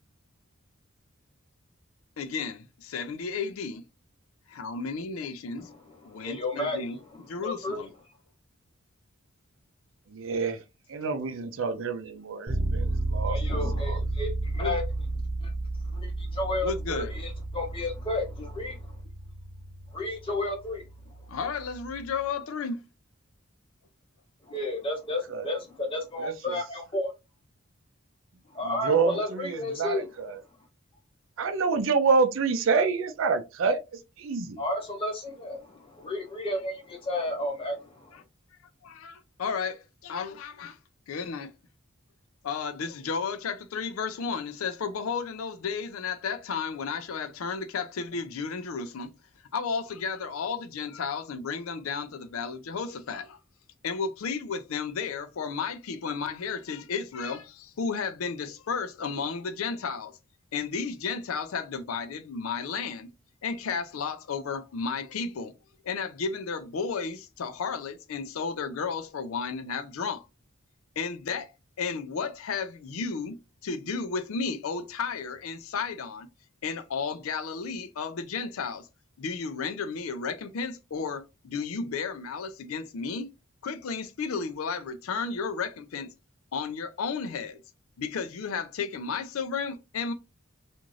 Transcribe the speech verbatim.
Again, seventy A D, how many nations went against Jerusalem? Yeah, ain't no reason to talk different anymore. This man is lost. What's good? It's gonna be a cut. Just read, read Joel three. All right, let's read Joel three. Yeah, that's that's cut. that's that's gonna that's drive just... your point. All right, Joel well, let's three read is not a cut. I know what Joel three say. It's not a cut. It's easy. All right, so let's see that. Read, read that when you get time. Um, All right. Um, good night. Uh, this is Joel chapter three, verse one. It says, "For behold, in those days and at that time, when I shall have turned the captivity of Judah and Jerusalem, I will also gather all the Gentiles and bring them down to the valley of Jehoshaphat, and will plead with them there for my people and my heritage Israel, who have been dispersed among the Gentiles. And these Gentiles have divided my land, and cast lots over my people, and have given their boys to harlots, and sold their girls for wine, and have drunk. And that and what have you to do with me, O Tyre and Sidon, and all Galilee of the Gentiles? Do you render me a recompense, or do you bear malice against me? Quickly and speedily will I return your recompense on your own heads, because you have taken my silver and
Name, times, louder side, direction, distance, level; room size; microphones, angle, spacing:
voice 1, 2.2-3.8 4.5-5.7 6.1-7.0 7.3-7.9 14.6-14.8 16.6-17.1 21.3-22.8 38.1-38.2 38.8-40.8 41.1-41.5 42.4-49.1 49.5-53.4 53.8-60.1 60.5-63.1 63.4-65.5 65.8-70.3 71.0-71.5 71.8-73.4 73.6-76.3 76.6-78.9 79.2-83.3 83.6-86.1 86.5-87.6 88.0-90.1, left 5 dB, 85° left, 0.4 m, -33 dB
voice 2, 6.0-6.8 7.1-7.9 13.3-14.8 15.4-15.5 15.9-18.9 19.9-20.8 24.5-27.1 28.5-30.1 34.6-38.2, left 2 dB, 25° left, 0.9 m, -32 dB
voice 3, 10.2-10.6 10.9-12.9 13.1-13.4 13.8-14.0 25.3-25.5 26.2-26.6 28.8-30.4 31.4-33.8 34.2-34.6, right 4 dB, 70° right, 0.4 m, -27 dB
sound 1, 12.5-22.2, right 2 dB, 25° right, 0.8 m, -32 dB
2.5 x 2.4 x 3.0 m
head